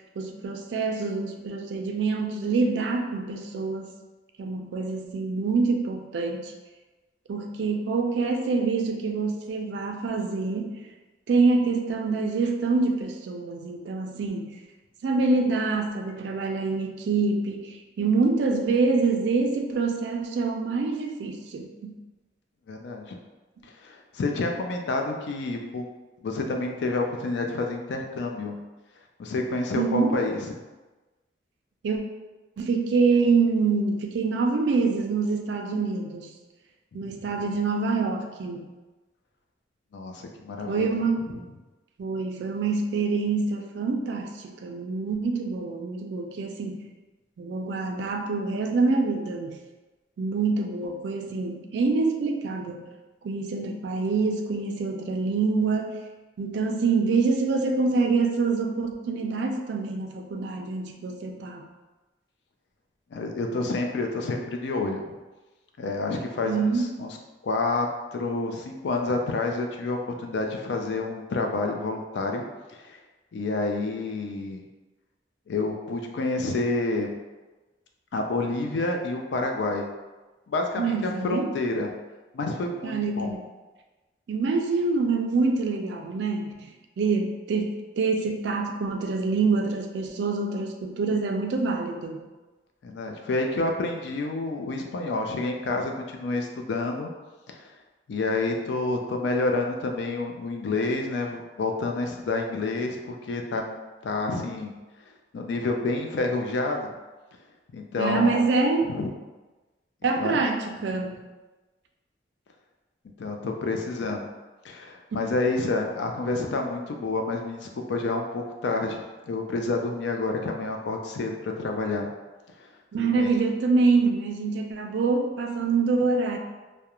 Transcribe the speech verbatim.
os processos, os procedimentos, lidar com pessoas, que é uma coisa assim muito importante, porque qualquer serviço que você vá fazer tem a questão da gestão de pessoas. Então, assim, saber lidar, saber trabalhar em equipe, e muitas vezes esse processo é o mais difícil. Verdade. Você tinha comentado que por- você também teve a oportunidade de fazer intercâmbio. Você conheceu qual Uhum. país? Eu fiquei, em- fiquei nove meses nos Estados Unidos, no estado de Nova York. Nossa, que Foi maravilha. uma, foi, foi uma experiência fantástica, muito boa, muito boa, que assim, eu vou guardar para o resto da minha vida. Muito boa, foi assim, é inexplicável. Conhecer outro país, conhecer outra língua. Então, assim, veja se você consegue essas oportunidades também na faculdade onde você está. Cara, Eu tô sempre, eu tô sempre de olho. É, acho que faz uns, Sim. uns quatro, cinco anos atrás eu tive a oportunidade de fazer um trabalho voluntário e aí eu pude conhecer a Bolívia e o Paraguai, basicamente Ai, a foi? fronteira, mas foi Ah, muito bom. legal. Imagino, é muito legal, né? E ter, ter esse tato com outras línguas, outras pessoas, outras culturas é muito válido. Verdade. Foi aí que eu aprendi o, o espanhol. Cheguei em casa, continuei estudando e aí tô, tô melhorando também o, o inglês, né? Voltando a estudar inglês porque tá, tá assim no nível bem enferrujado. Ah, Então, mas é, é a então, prática. então eu tô precisando. Mas é isso, a conversa tá muito boa, mas me desculpa, já é um pouco tarde. Eu vou precisar dormir agora, que amanhã eu acordo cedo para trabalhar. Tudo bem? Maravilha, eu também. A gente acabou passando do horário.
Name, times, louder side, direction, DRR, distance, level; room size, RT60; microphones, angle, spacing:
voice 1, 0.2-3.9 4.4-6.5 7.3-10.7 11.3-14.5 15.0-21.9 29.8-30.2 31.8-32.0 32.6-36.3 36.9-38.7 40.7-41.3 42.0-46.9 47.4-49.6 50.2-52.8 53.2-55.9 56.4-61.7 66.5-66.9 80.8-81.5 82.8-83.5 84.3-86.7 87.0-92.3 108.0-108.9 110.0-111.2 122.9-126.4, right 4 dB, 70° right, 3 dB, 0.3 m, -26 dB
voice 2, 22.7-23.2 23.8-25.9 26.2-28.6 29.2-30.4 37.0-37.1 39.9-40.9 63.1-65.0 65.8-67.1 67.4-72.4 72.8-73.0 73.3-74.6 75.5-77.1 78.1-79.9 80.5-81.9 82.3-83.4 92.8-97.1 97.5-97.7 98.1-104.7 105.3-106.9 107.7-108.4 108.9-109.1 110.2-110.4 113.2-114.3 114.6-119.0 119.3-122.1 123.0-123.3, left 3 dB, 75° left, 3 dB, 0.3 m, -29 dB
2.3 x 2.1 x 2.9 m, 1.2 s
head